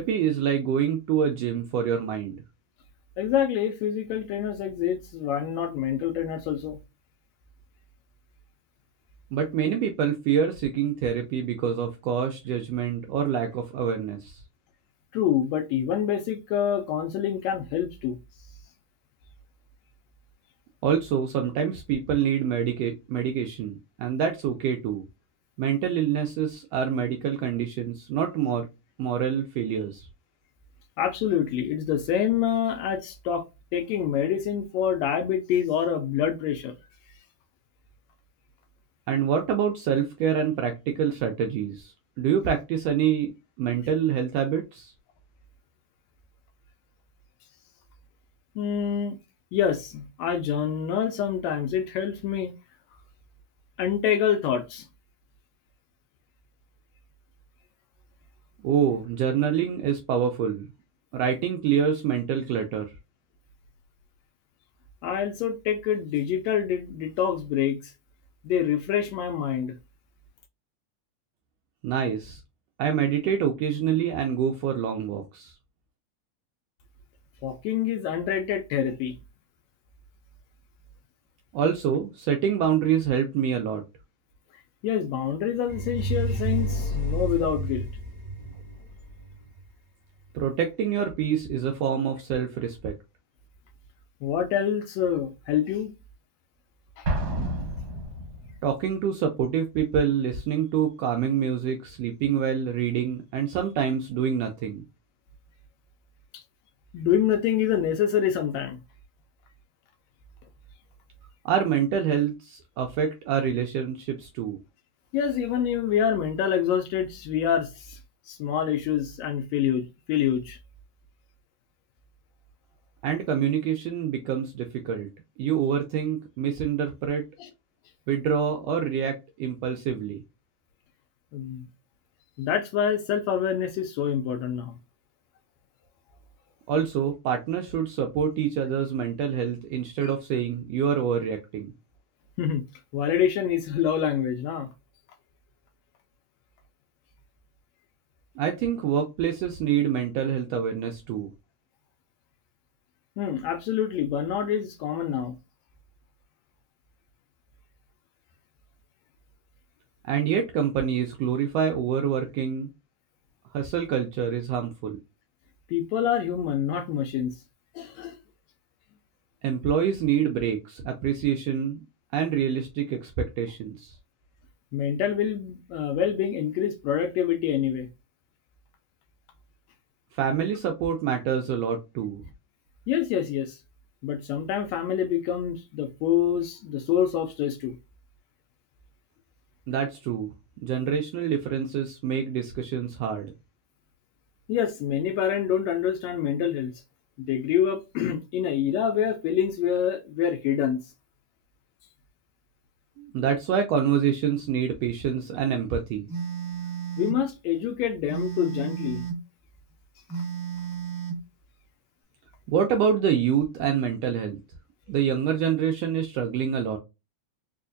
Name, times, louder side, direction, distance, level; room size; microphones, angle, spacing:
voice 1, 0.0-2.4 9.3-14.4 20.8-25.0 25.6-28.7 29.0-30.1 39.1-43.3 43.6-44.9 58.6-60.7 61.1-62.9 71.8-72.4 72.8-75.5 81.5-83.8 90.3-92.9 98.6-104.8 111.4-114.6 123.0-125.1 125.4-127.2 128.1-130.2 136.7-141.7 148.4-151.3 160.1-162.7 163.5-165.0 169.4-171.8 172.1-174.0 180.1-182.2 189.7-190.3 190.6-193.3 203.0-206.1 212.5-214.4 214.9-216.8, right 8 dB, 80° right, 1.4 m, -26 dB
voice 2, 3.2-6.8 15.1-18.2 31.0-33.4 33.7-36.7 48.6-49.2 49.5-52.5 53.8-54.9 65.0-67.9 68.4-69.8 77.4-79.2 84.8-87.9 94.2-95.9 97.0-97.1 106.3-106.4 106.9-108.8 115.1-118.0 118.3-120.6 127.4-127.5 131.3-131.7 132.4-134.8 142.4-142.6 142.9-144.7 153.2-155.4 165.7-167.3 167.7-168.2 174.7-177.9 182.9-183.6 184.0-187.8 194.5-196.7 197.2-200.8 207.0-209.0, left 9 dB, 80° left, 1.6 m, -26 dB
sound 1, 85.7-89.6, right 1 dB, 50° left, 1.0 m, -30 dB
Explosion, 97.0-98.6, right 1 dB, 60° right, 1.2 m, -30 dB
Telephone, 206.1-207.2 208.1-209.2 210.1-211.2, right 7 dB, 5° left, 0.9 m, -32 dB
4.6 x 2.4 x 2.5 m
omnidirectional pair, 3.4 m